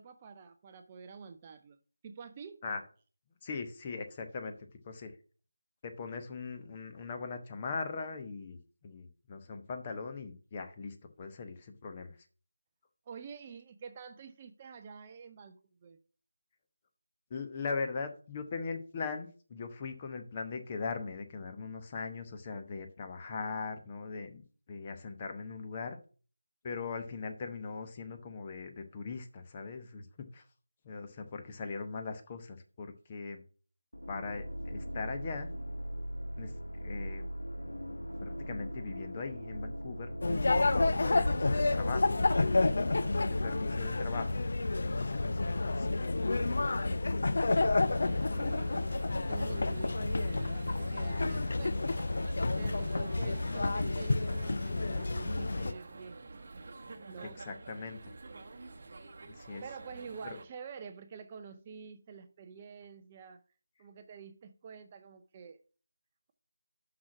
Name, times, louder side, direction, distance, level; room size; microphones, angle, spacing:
voice 1, 0.0-1.8 2.0-2.6 13.1-15.5 15.8-16.0 47.5-51.8 52.6-56.4 57.1-57.4 59.6-63.4 63.8-65.6, right 5 dB, 20° right, 0.5 m, -48 dB
voice 2, 3.4-4.5 4.8-5.1 5.8-12.2 17.3-24.4 24.7-26.0 26.6-30.4 30.8-33.4 34.1-35.5 36.4-37.3 38.2-42.2 43.1-44.5 44.8-45.9 57.4-58.0 59.2-59.6 60.2-60.4, left 4 dB, 25° left, 0.9 m, -40 dB
sound 1, 33.9-44.7, equal, 80° left, 1.0 m, -40 dB
sound 2, 40.2-55.7, left 2 dB, 50° left, 0.5 m, -30 dB
sound 3, 47.8-60.5, right 3 dB, 40° right, 1.0 m, -49 dB
6.1 x 6.0 x 7.1 m
figure-of-eight pair, 160°, 0 cm